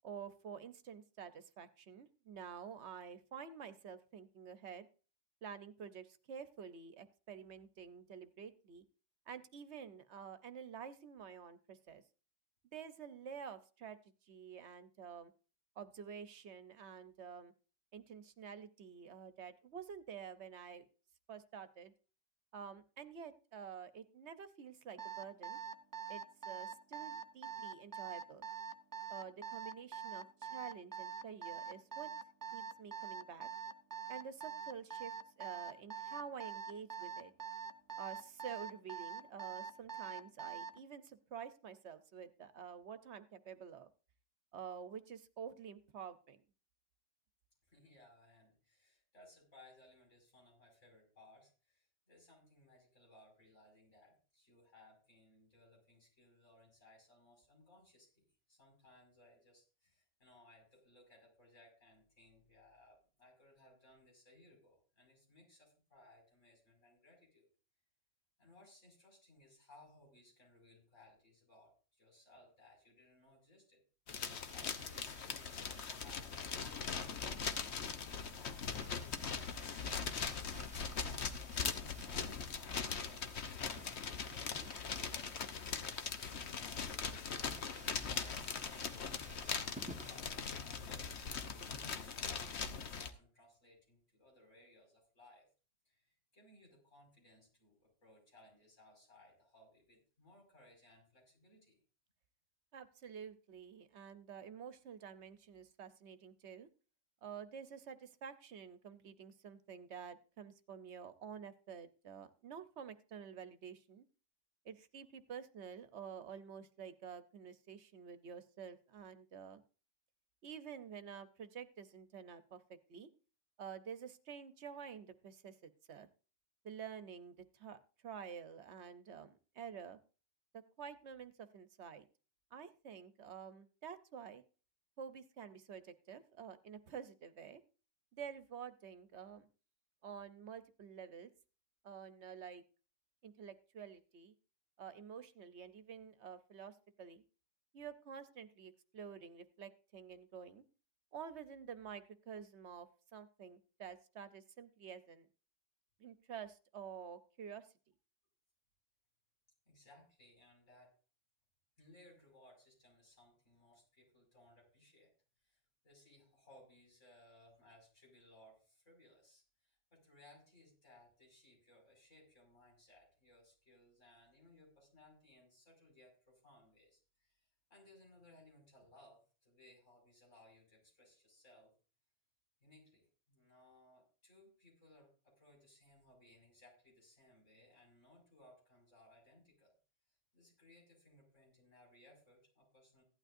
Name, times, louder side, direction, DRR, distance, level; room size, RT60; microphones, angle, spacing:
voice 1, 0.0-4.9 5.4-8.8 9.3-12.0 12.7-14.0 14.2-15.3 15.8-17.5 17.9-20.9 21.3-21.9 22.5-25.6 26.1-28.4 29.1-32.1 32.5-33.5 34.1-37.3 38.0-43.9 44.5-46.4 102.7-106.7 107.2-114.0 114.6-119.6 120.4-122.6 122.9-123.1 123.6-126.1 126.6-130.0 130.8-132.1 132.5-134.4 135.0-137.6 138.1-139.5 140.0-141.3 141.8-142.6 143.2-144.3 144.8-147.2 147.7-150.6 151.1-155.3 156.0-157.7, right 7 dB, 70° right, 12 dB, 1.1 m, -50 dB
Alarm, 25.0-40.8, right 7 dB, 25° right, 0.4 m, -44 dB
voice 2, 47.6-67.5 68.4-73.8 74.2-87.0 87.7-95.5 95.8-101.8 159.7-160.9 161.8-165.1 165.4-181.7 182.6-189.7 190.3-193.0, left 1 dB, 85° left, -1 dB, 6.1 m, -64 dB
sound 1, 74.1-93.1, left 6 dB, 65° left, 1.2 m, -41 dB
Crumpling crinkling, 74.4-76.8 78.7-82.3 83.7-86.1 86.5-86.6 87.4-90.4 91.8-92.3, right 1 dB, 5° right, 1.2 m, -57 dB
16.0 x 11.5 x 2.6 m, 0.36 s
omnidirectional pair, 1.2 m